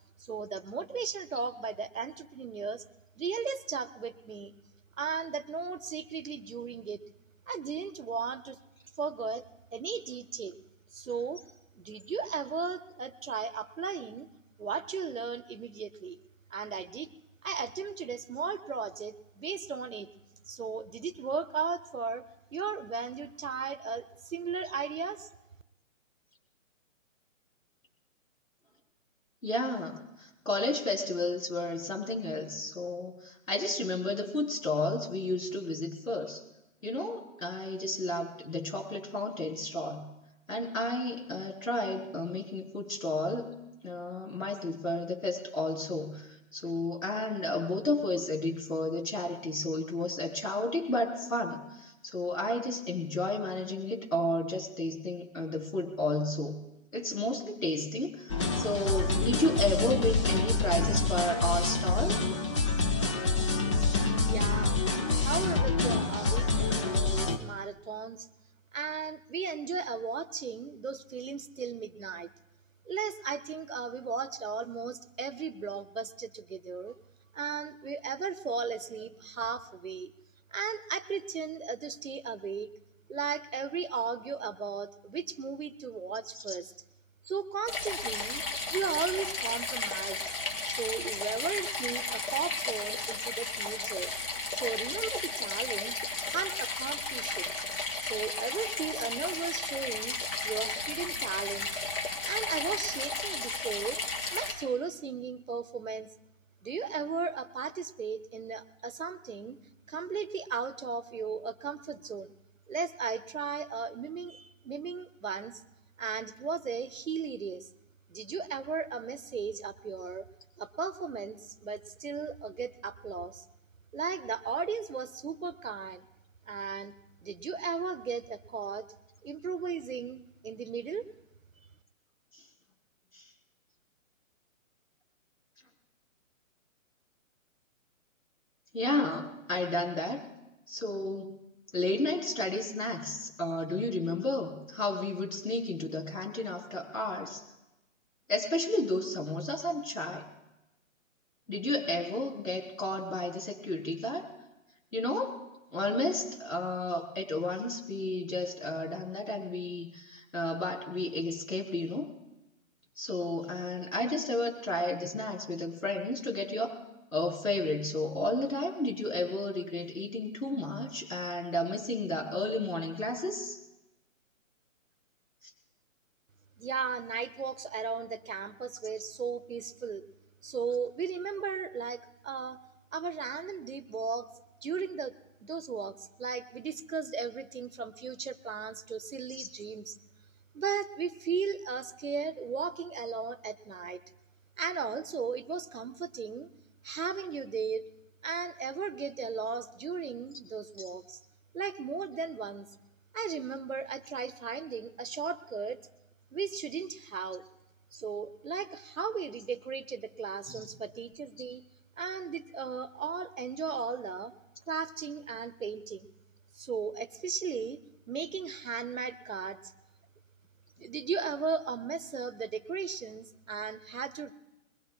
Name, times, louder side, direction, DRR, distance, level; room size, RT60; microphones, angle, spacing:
voice 1, 0.2-2.9 3.2-4.5 5.0-7.0 7.5-8.6 9.0-9.4 9.7-10.6 10.9-11.4 11.7-14.3 14.6-16.2 16.5-17.1 17.4-20.1 20.5-22.2 22.5-25.3 64.3-64.8 65.2-68.3 68.7-72.3 72.9-77.0 77.3-80.1 80.5-82.7 83.1-86.7 87.2-88.4 88.7-90.2 90.6-94.2 94.5-96.0 96.3-97.6 98.0-101.7 102.3-104.0 104.3-106.1 106.6-109.6 109.9-112.3 112.7-115.6 116.0-117.7 118.1-120.3 120.6-123.4 123.9-126.0 126.5-126.9 127.2-128.9 129.2-131.0 176.6-180.0 180.4-182.6 182.9-184.3 184.6-185.1 185.4-190.0 190.5-194.0 194.6-196.5 196.8-197.8 198.2-201.2 201.5-202.7 203.1-205.8 206.3-207.4 207.9-211.6 212.0-214.3 214.7-216.1 216.5-217.8 218.1-219.6 220.8-224.3, right 5 dB, 75° right, 15 dB, 0.9 m, -36 dB
voice 2, 29.4-36.4 36.8-40.1 40.5-43.5 43.8-56.6 56.9-62.2 86.3-86.6 132.3-132.4 133.1-133.3 138.7-140.2 140.7-141.3 141.7-147.4 148.3-150.2 151.5-154.3 154.9-155.4 155.7-162.1 163.0-166.8 167.1-173.6 189.3-189.5 200.8-200.9 210.5-210.7, left 2 dB, 75° left, 1 dB, 3.9 m, -32 dB
sound 1, 58.3-67.4, left 3 dB, 25° left, 0.7 m, -27 dB
sound 2, 87.7-104.5, left 3 dB, 45° left, 3.1 m, -34 dB
21.5 x 21.5 x 2.3 m, 0.93 s
figure-of-eight pair, 140°, 40 cm